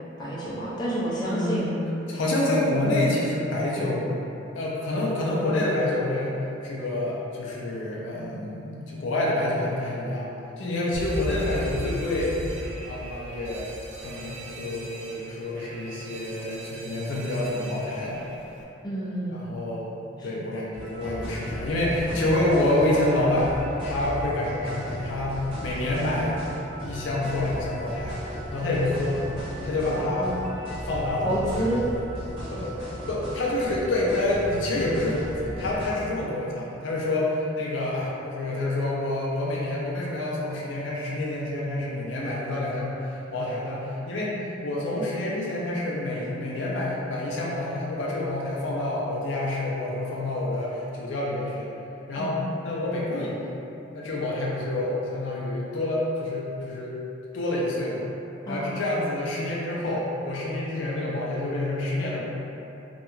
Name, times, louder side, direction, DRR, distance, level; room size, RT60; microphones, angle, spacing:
voice 1, 0.2-1.7 8.1-8.4 18.8-19.5 20.2-20.4 30.0-30.6 31.2-31.9 44.2-44.3 52.2-52.4 58.5-58.8, right 1 dB, 25° left, -8 dB, 0.5 m, -30 dB
voice 2, 1.2-1.7 2.1-4.2 4.5-6.3 6.6-10.3 10.6-12.4 12.8-18.2 19.3-20.0 20.2-23.5 23.8-26.4 26.8-28.2 28.5-29.2 29.6-30.3 30.8-31.7 32.5-32.8 33.1-51.7 52.1-53.5 53.9-56.9 57.3-58.0 58.5-62.2, left 1 dB, 75° left, -5 dB, 0.4 m, -27 dB
Alarm, 10.9-18.6, right 1 dB, 70° right, 0.3 m, -37 dB
sound 1, 20.7-35.9, equal, 25° right, 0.9 m, -35 dB
2.4 x 2.2 x 2.9 m, 2.8 s
head